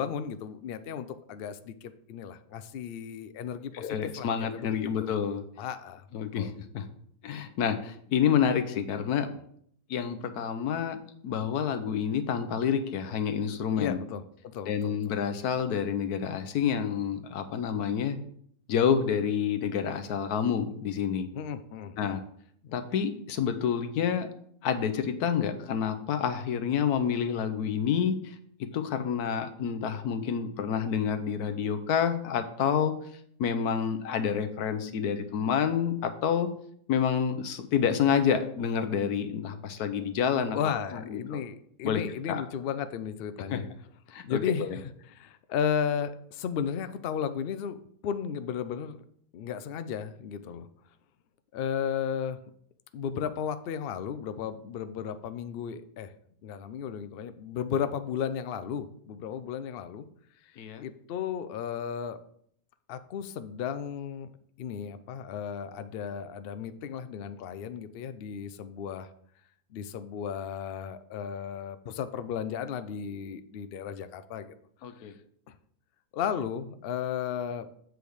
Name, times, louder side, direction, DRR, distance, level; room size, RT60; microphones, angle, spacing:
voice 1, 0.0-5.1 5.6-6.0 6.4-6.5 13.8-15.0 21.3-22.2 22.6-22.7 40.5-43.7 44.2-47.8 48.0-49.0 49.3-50.7 51.5-52.4 52.9-56.1 56.4-60.1 60.8-62.2 62.9-64.3 64.6-69.1 69.7-74.5 76.1-77.7, left 8 dB, 70° left, 11 dB, 0.5 m, -34 dB
voice 2, 3.7-5.4 6.1-6.9 7.2-9.3 9.9-11.0 11.2-14.0 14.7-18.2 18.7-21.3 22.0-22.2 22.7-24.3 24.6-28.4 28.7-32.9 33.4-36.5 36.9-40.6 40.9-41.4 41.8-42.0 42.3-42.4 43.5-43.6 44.1-44.8 60.6-60.9 74.8-75.1, left 7 dB, 85° left, 8 dB, 1.3 m, -28 dB
7.9 x 3.5 x 6.2 m, 0.66 s
omnidirectional pair, 1.6 m